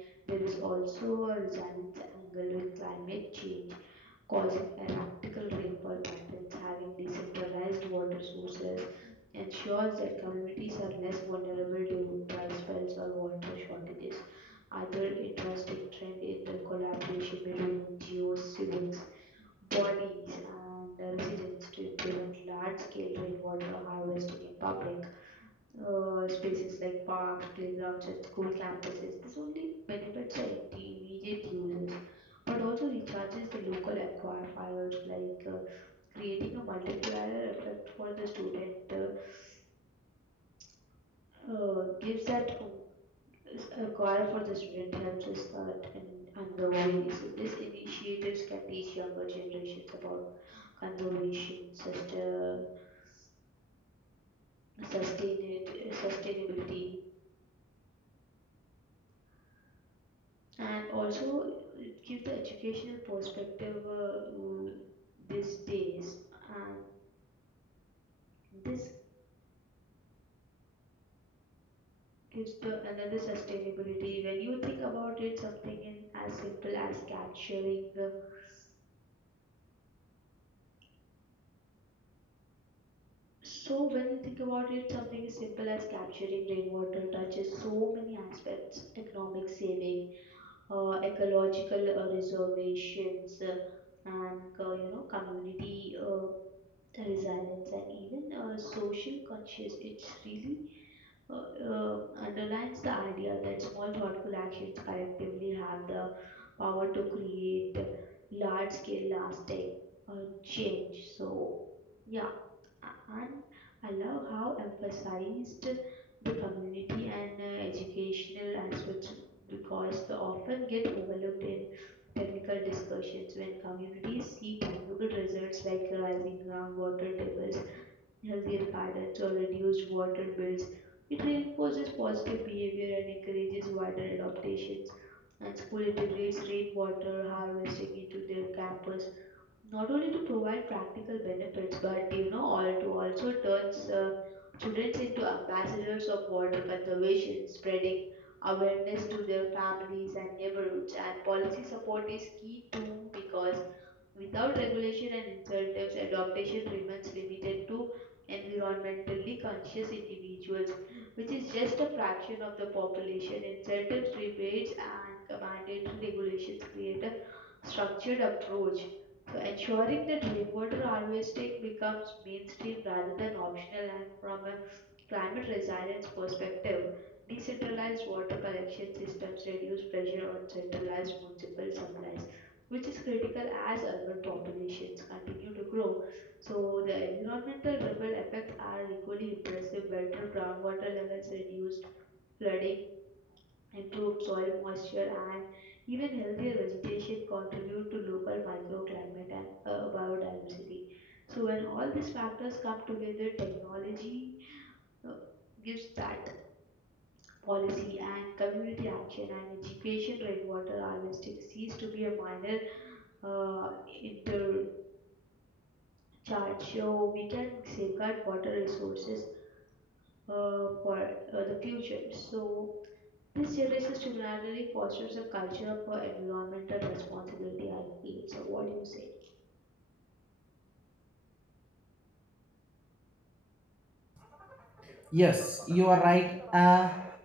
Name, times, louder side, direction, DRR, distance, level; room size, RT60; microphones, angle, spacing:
voice 1, 0.0-5.1 5.3-25.5 25.7-35.9 36.1-39.6 41.3-42.8 43.4-52.7 54.8-57.0 60.6-64.9 65.2-66.1 66.4-66.8 68.5-68.9 72.3-78.5 83.4-88.8 89.1-93.6 94.0-96.3 96.9-107.9 108.3-109.7 110.1-111.5 112.1-112.3 113.1-121.9 122.2-127.9 128.2-130.7 131.1-139.4 139.6-168.9 169.3-174.8 175.1-191.8 192.4-192.8 193.7-204.7 205.0-205.1 205.6-206.2 207.4-214.6 216.2-219.2 220.3-222.7 223.3-229.0, right 1 dB, 45° right, -1 dB, 4.1 m, -36 dB
voice 2, 234.5-237.2, equal, 5° right, 3 dB, 1.2 m, -26 dB
21.5 x 9.2 x 5.5 m, 0.81 s
head